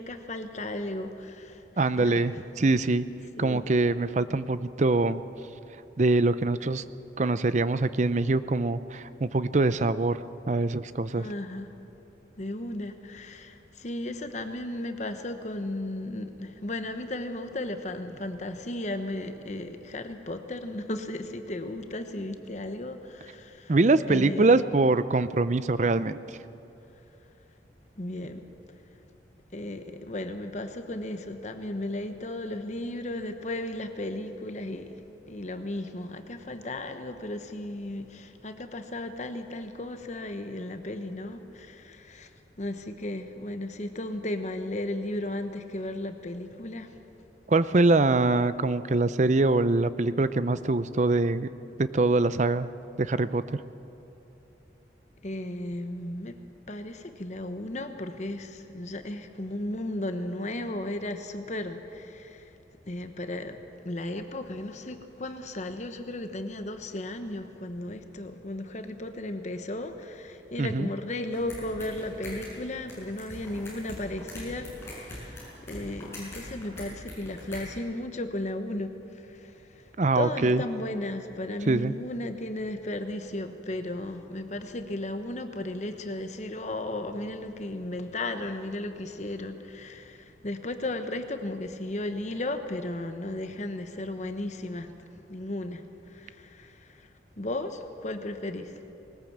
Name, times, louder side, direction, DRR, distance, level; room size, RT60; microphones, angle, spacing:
voice 1, 0.0-2.2 3.4-3.6 11.1-11.7 12.4-23.8 24.1-24.6 28.0-28.5 29.5-34.9 35.3-47.0 55.2-56.4 56.7-62.6 62.9-79.9 80.1-94.9 95.3-97.1 97.4-98.8, left 1 dB, 40° left, 7 dB, 1.0 m, -35 dB
voice 2, 1.8-3.1 3.4-5.2 6.0-6.8 7.2-10.2 10.5-11.3 23.7-26.2 47.5-51.5 51.8-52.7 53.0-53.4 70.6-70.9 80.0-80.6 81.7-81.9, right 3 dB, 40° right, 14 dB, 0.6 m, -24 dB
sound 1, 71.3-77.7, left 1 dB, 15° left, 6.6 m, -43 dB
20.5 x 19.0 x 7.3 m, 2.9 s
head